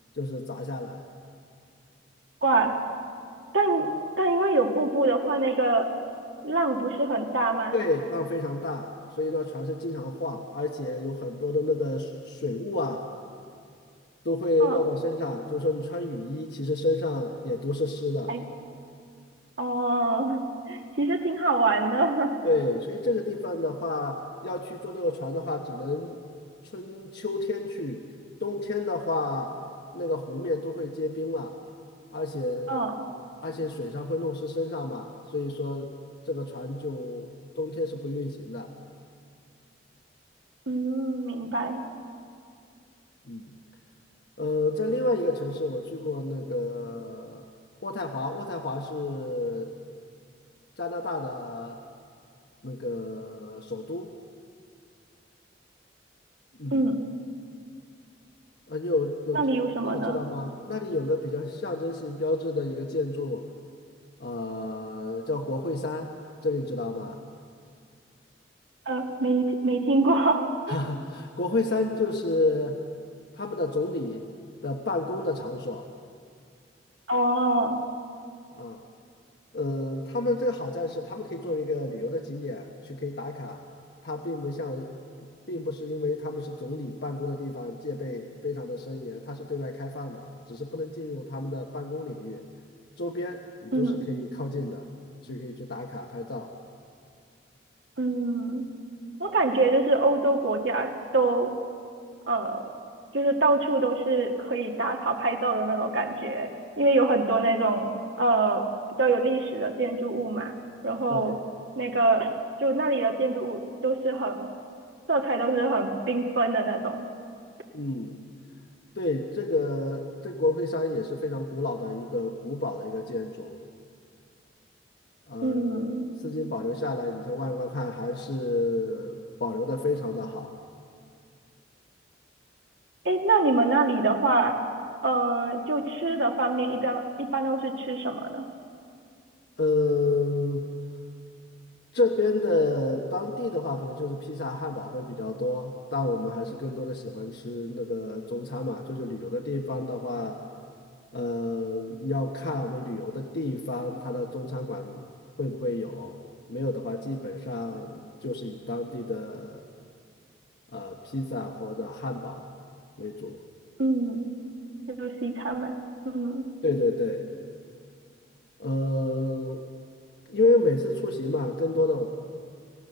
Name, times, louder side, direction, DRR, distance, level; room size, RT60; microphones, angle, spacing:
voice 1, 0.2-1.1 7.7-13.0 14.2-18.3 22.4-26.2 26.6-28.0 28.4-29.5 29.9-31.5 32.1-32.8 33.4-35.9 36.2-37.3 37.6-38.7 43.2-43.5 44.4-47.4 47.8-49.8 50.8-51.8 52.6-54.1 56.6-56.8 58.7-59.5 59.8-63.4 64.2-66.1 66.4-67.2 70.7-72.8 73.4-74.2 74.6-75.9 78.5-78.8 79.5-83.6 84.0-84.9 85.2-92.4 93.0-94.8 95.2-96.5 111.1-111.4 117.7-118.2 118.9-123.6 125.3-125.9 126.2-130.5 139.6-140.7 141.9-150.4 151.1-155.1 155.4-156.2 156.5-159.6 160.7-162.5 163.0-163.4 166.6-167.3 168.6-169.6 170.3-172.1, left 2 dB, 65° left, 1 dB, 1.2 m, -30 dB
voice 2, 2.4-2.8 3.5-3.9 4.2-5.9 6.4-7.8 14.6-14.8 18.3-18.4 19.6-22.3 32.7-32.9 40.7-41.8 56.7-57.0 59.3-60.2 68.9-70.8 77.1-77.8 93.7-94.0 98.0-98.7 99.2-101.5 102.3-102.6 103.1-106.5 106.8-107.9 108.2-108.7 109.0-110.5 110.8-111.3 111.8-112.3 112.6-114.5 115.1-117.0 125.4-126.0 133.0-134.6 135.0-138.4 163.8-164.3 164.9-165.7 166.1-166.4, right 2 dB, 80° right, 2 dB, 2.0 m, -25 dB
27.0 x 15.5 x 6.7 m, 2.3 s
head